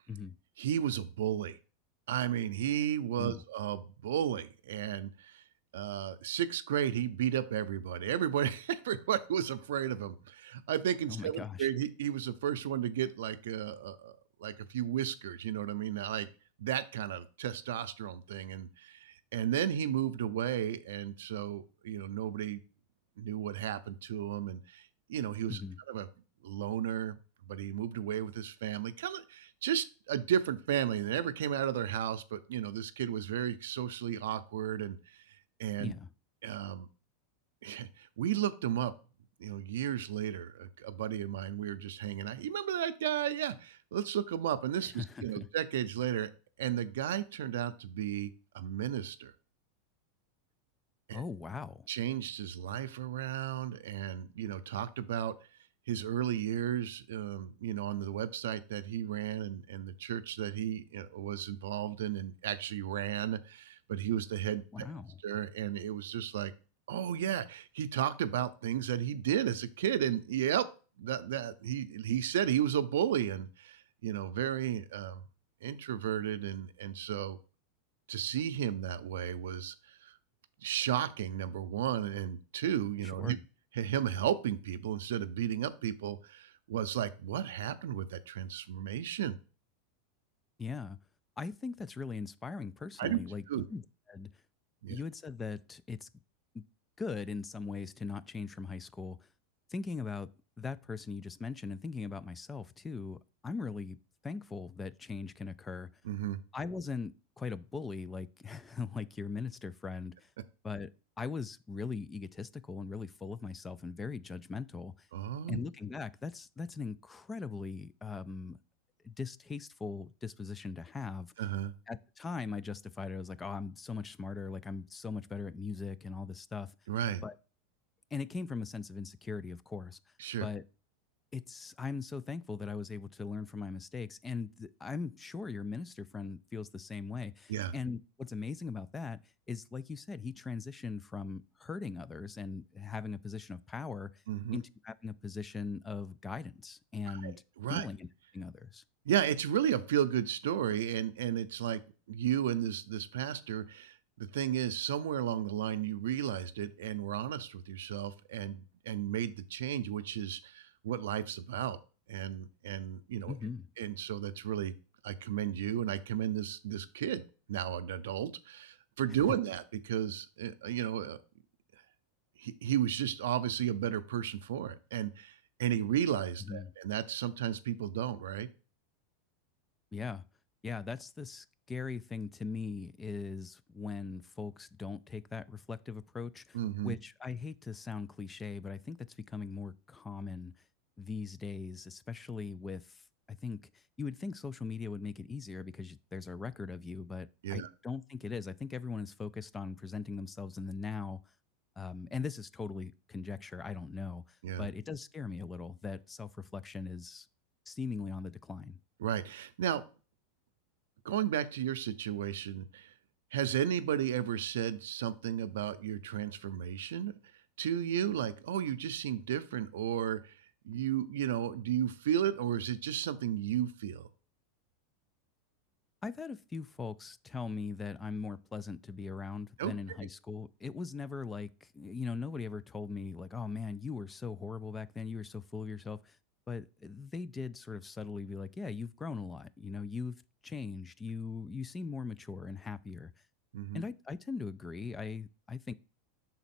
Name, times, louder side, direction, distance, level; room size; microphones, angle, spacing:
voice 1, 0.6-1.6 2.1-5.4 5.7-16.3 16.6-22.6 23.2-25.6 25.9-26.1 26.4-27.2 27.5-35.2 35.6-35.9 36.4-36.9 37.6-38.9 39.4-46.3 46.6-49.3 51.1-51.2 51.9-55.4 55.9-64.9 65.2-66.5 66.9-70.7 71.0-75.2 75.6-77.4 78.1-80.1 80.6-83.4 83.7-89.4 93.0-93.2 93.5-93.6 94.8-95.0 106.0-106.4 115.1-115.6 121.4-121.7 126.9-127.2 130.2-130.5 137.5-137.7 144.3-144.6 147.2-147.3 147.6-147.9 149.1-151.8 152.1-153.9 154.2-161.8 162.1-163.3 163.8-164.8 165.0-167.2 167.5-171.2 172.4-178.5 186.5-186.9 197.4-197.7 204.4-204.7 209.0-209.8 211.0-212.9 213.3-217.1 217.6-220.3 220.6-224.1 229.6-230.0 243.5-243.8, right 10 dB, 85° right, 0.5 m, -33 dB
voice 2, 11.1-11.7 25.5-25.8 35.8-36.1 44.8-45.5 51.1-51.9 64.7-65.2 83.0-83.4 90.6-91.0 91.4-93.4 93.7-93.8 94.1-94.3 94.9-96.1 96.5-96.7 97.0-99.3 99.7-100.3 100.6-104.0 104.2-105.9 106.5-110.3 110.6-110.9 111.2-115.1 115.5-118.6 119.0-121.5 121.9-126.7 127.2-127.4 128.1-130.0 130.4-130.6 131.3-139.2 139.5-144.2 144.5-148.1 148.3-148.8 163.3-163.7 169.1-169.2 176.5-176.7 179.9-180.2 180.6-186.6 186.8-190.5 191.0-201.2 201.8-207.3 207.7-208.8 226.0-236.2 236.5-243.1 243.7-245.7, left 5 dB, 15° left, 0.3 m, -40 dB
6.1 x 4.0 x 4.3 m
supercardioid pair, 130°, 0 cm